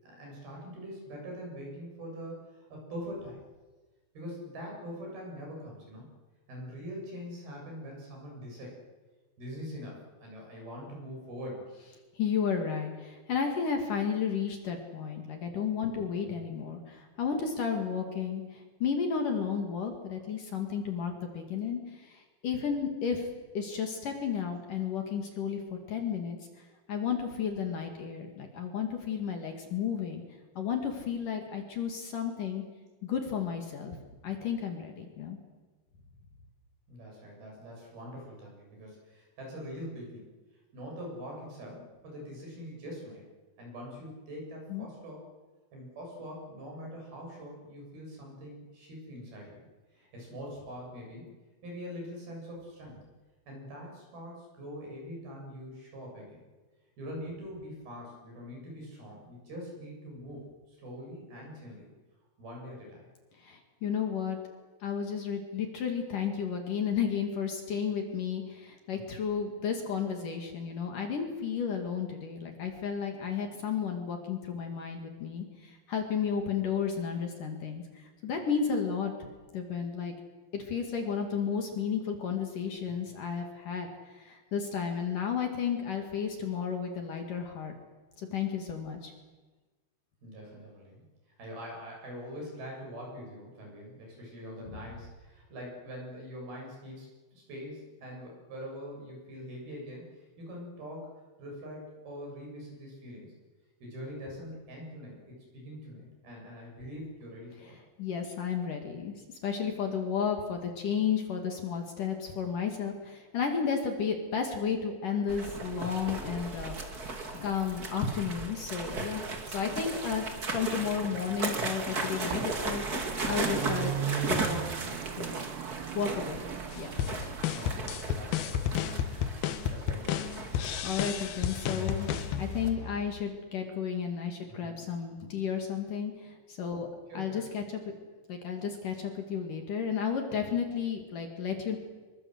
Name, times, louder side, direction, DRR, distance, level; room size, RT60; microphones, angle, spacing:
voice 1, 0.0-3.4 4.1-6.1 6.5-8.8 9.4-11.7 16.3-16.5 36.9-40.3 40.7-43.2 43.6-45.3 45.7-49.6 49.9-51.3 51.6-53.0 53.5-56.4 57.0-61.9 62.4-63.1 69.1-69.2 90.2-91.0 91.4-101.1 101.4-103.3 103.8-107.8 127.5-128.7 129.2-130.3 134.5-134.7 137.1-137.4, equal, 60° right, -1 dB, 9.5 m, -43 dB
voice 2, 12.2-23.3 23.5-26.4 26.9-30.2 30.5-32.6 33.0-34.0 34.2-35.4 44.7-44.9 63.4-64.4 64.8-79.1 79.5-80.1 80.5-83.9 84.2-87.7 88.2-89.1 108.0-109.1 109.4-120.2 120.5-123.9 124.3-124.6 124.8-125.4 125.9-126.4 126.8-126.9 130.6-132.1 132.4-136.9 137.1-137.6 138.3-141.8, left 7 dB, 55° left, 4 dB, 3.5 m, -33 dB
sound 1, 115.3-132.7, right 3 dB, 30° right, 2.1 m, -36 dB
sound 2, 118.7-133.1, right 10 dB, 75° right, 3.3 m, -41 dB
sound 3, 126.7-133.2, left 10 dB, 70° left, 2.7 m, -32 dB
25.5 x 22.5 x 8.0 m, 1.3 s
omnidirectional pair, 5.0 m